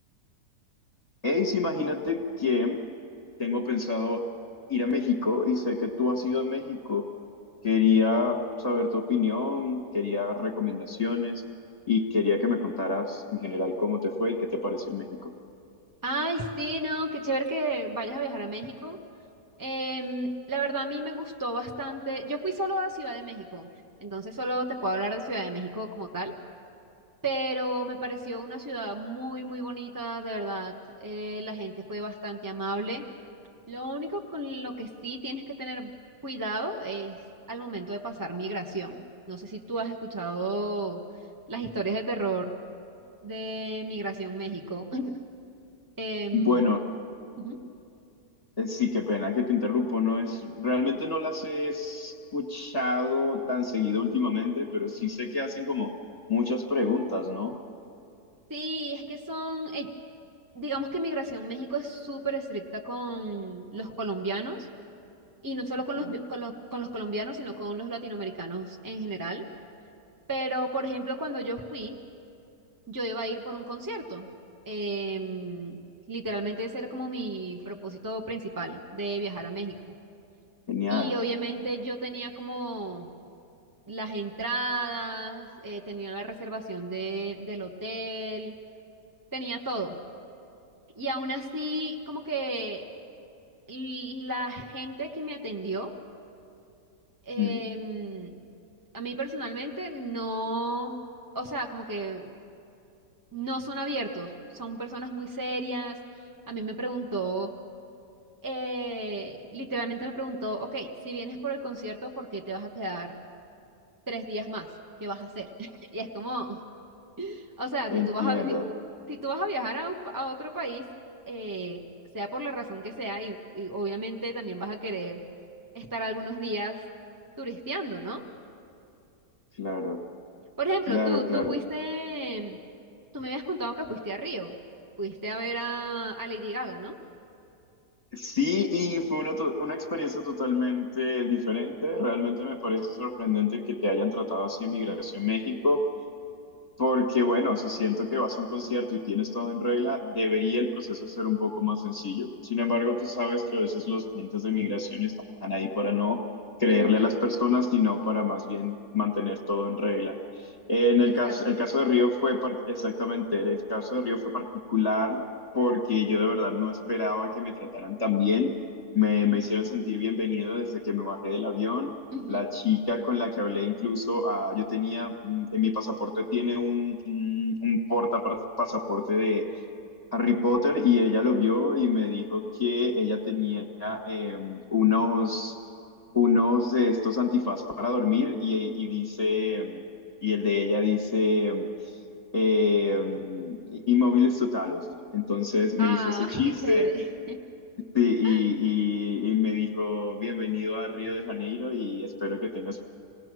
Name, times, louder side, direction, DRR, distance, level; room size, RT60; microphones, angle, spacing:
voice 1, 1.2-2.8 3.4-4.2 4.7-7.0 7.6-11.4 11.9-15.3 46.3-46.8 48.6-55.9 56.3-57.5 66.0-66.1 80.7-81.1 97.4-97.6 117.9-118.6 129.6-130.0 130.9-131.5 138.1-145.8 146.8-155.1 155.4-156.2 156.6-160.2 160.7-165.2 165.5-168.5 168.9-171.9 172.3-179.4 180.1-185.6 186.1-189.8 190.2-191.7 192.3-194.8 195.1-196.9 197.9-202.8, left 4 dB, 25° left, 3 dB, 1.4 m, -26 dB
voice 2, 16.0-19.0 19.6-23.7 24.0-26.3 27.2-33.0 33.7-35.9 36.2-37.2 37.5-41.0 41.5-42.5 43.2-45.1 46.0-46.6 47.4-47.6 58.5-59.9 60.5-64.7 65.4-69.4 70.3-71.9 72.9-74.3 74.7-75.8 76.1-79.9 80.9-83.1 83.9-88.5 89.3-90.0 91.0-92.8 93.7-95.9 97.3-98.3 98.9-101.0 101.3-102.3 103.3-106.0 106.5-107.5 108.4-113.1 114.1-114.7 115.0-116.6 117.2-118.5 119.1-120.8 121.3-121.8 122.1-125.2 125.7-126.8 127.4-128.2 130.6-132.6 133.1-134.6 135.0-137.0 156.7-157.1 161.2-161.6 172.1-172.5 195.8-197.4 198.2-198.4, right 1 dB, 15° right, 1 dB, 0.6 m, -33 dB
27.0 x 18.5 x 6.2 m, 2.6 s
omnidirectional pair, 1.9 m